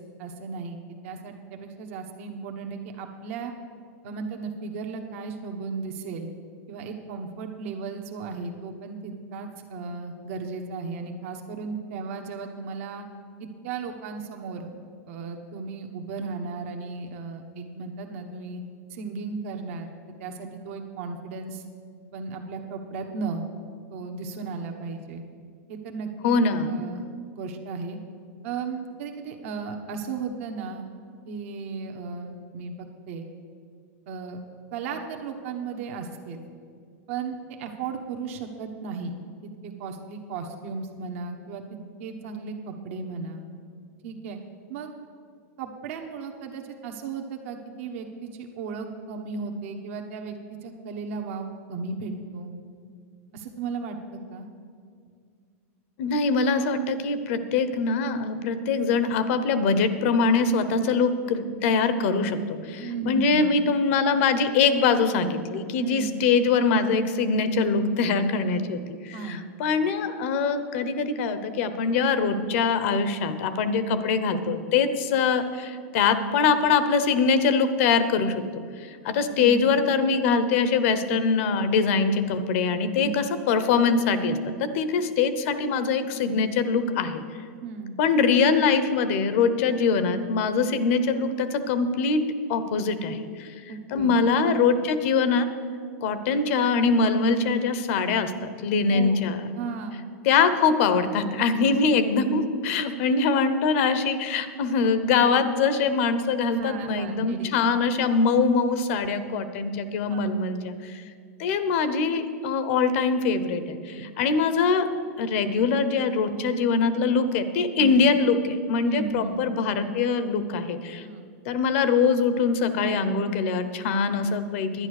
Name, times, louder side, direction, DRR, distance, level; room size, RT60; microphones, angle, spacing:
voice 1, 0.2-0.8 1.0-3.5 4.0-6.3 6.7-13.1 13.4-14.7 15.1-18.6 18.9-21.6 22.1-23.5 23.9-25.2 25.7-26.3 26.7-27.0 27.3-28.0 28.4-30.9 31.3-33.2 34.1-34.4 34.7-36.4 37.1-39.1 39.4-43.4 44.0-44.4 44.7-44.9 45.6-50.4 50.6-52.5 53.3-54.5 62.8-63.5 65.8-66.2 69.1-69.5 73.9-74.0 79.4-79.7 83.0-83.3 87.6-88.0 93.7-94.2 98.9-99.2 99.6-100.0 102.9-103.0 106.5-107.6 110.1-110.2 113.9-114.0 117.8-118.0 118.8-119.5 121.0-121.3, right 4 dB, 60° right, 4 dB, 1.1 m, -35 dB
voice 2, 26.2-26.7 56.0-78.4 78.8-87.2 88.0-92.2 92.5-93.5 93.9-95.5 96.0-99.4 100.2-111.0 111.4-114.9 115.2-121.0 121.5-124.9, left 4 dB, 60° left, 11 dB, 0.9 m, -23 dB
10.5 x 9.6 x 6.5 m, 2.2 s
supercardioid pair, 145°, 8 cm